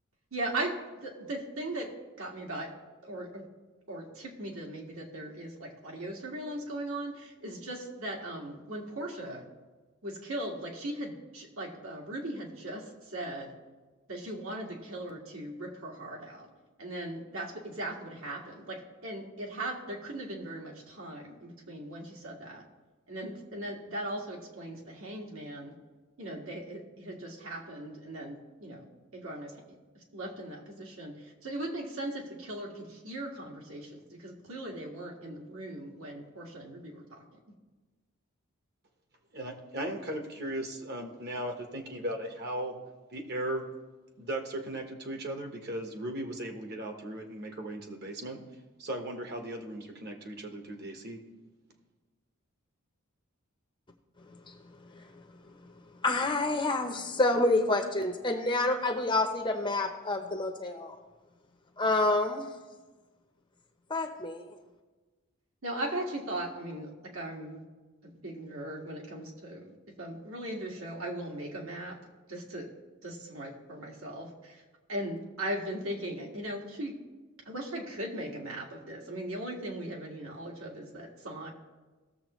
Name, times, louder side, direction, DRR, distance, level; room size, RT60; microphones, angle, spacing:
voice 1, 0.3-1.9 2.2-2.7 3.0-3.4 3.9-9.4 10.0-13.5 14.1-16.5 16.8-22.7 23.1-25.7 26.2-28.9 29.1-29.8 30.1-37.2 65.6-67.6 68.0-72.0 72.3-72.7 73.0-74.6 74.9-77.0 77.5-81.5, right 1 dB, 70° right, -1 dB, 1.9 m, -38 dB
voice 2, 39.3-42.8 43.1-43.7 44.2-48.4 48.8-51.2, right 1 dB, 45° right, 4 dB, 1.2 m, -37 dB
voice 3, 56.0-61.0 61.8-62.4 63.9-64.6, left 2 dB, 20° left, 3 dB, 0.7 m, -28 dB
18.0 x 7.1 x 3.1 m, 1.3 s
head